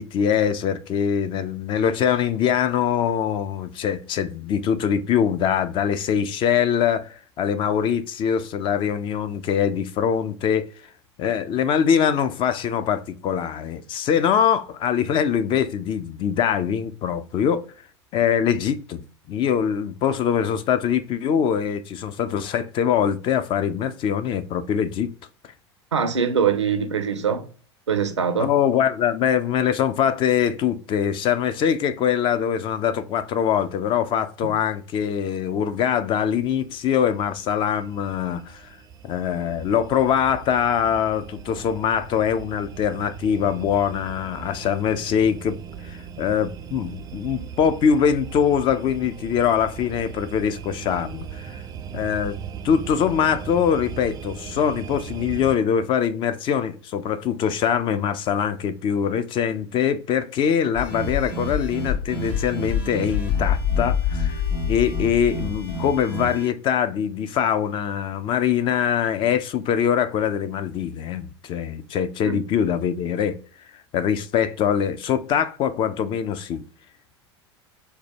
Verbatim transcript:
B T S, perché nel- nell'Oceano Indiano c'è c'è di tutto di più, da- dalle Seychelles alle Mauritius, la Réunion che è di fronte. Eh, le Maldive hanno un fascino particolare. Se no, a livello invece di, di diving proprio, eh, l'Egitto. Io il posto dove sono stato di più e ci sono stato sette volte a fare immersioni è proprio l'Egitto. Ah, sì, e dove di, di preciso? Dove sei stato? Oh, guarda, beh, me le sono fatte tutte. Sharm el Sheikh è quella dove sono andato quattro volte, però ho fatto anche Hurghada all'inizio e Marsalam, eh, l'ho provata, tutto sommato è un'alternativa buona a Sharm el Sheikh, eh, un po' più ventosa, quindi ti dirò alla fine preferisco Sharm. Eh, tutto sommato, ripeto, sono i posti migliori dove fare immersioni, soprattutto Sharm e Marsalan che è più recente, perché la barriera corallina tendenzialmente è intatta e, e, mh, come varietà di, di fauna marina è superiore a quella delle Maldive, eh. Cioè, c'è c'è di più da vedere rispetto alle sott'acqua, quantomeno sì.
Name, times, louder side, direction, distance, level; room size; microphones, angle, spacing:
voice 1, 0.0-10.7 11.2-17.7 18.1-25.1 28.4-38.6 39.0-45.6 45.8-51.6 51.9-52.4 52.6-64.4 64.7-73.4 73.9-76.6, left 8 dB, 35° left, 0.4 m, -23 dB
voice 2, 25.9-27.5 27.9-28.5 72.2-72.4, right 6 dB, 85° right, 0.5 m, -23 dB
sound 1, 36.3-55.6, right 8 dB, 25° right, 0.4 m, -39 dB
sound 2, 60.7-66.5, left 5 dB, 65° left, 1.2 m, -26 dB
4.7 x 2.2 x 2.8 m
figure-of-eight pair, 80°, 15 cm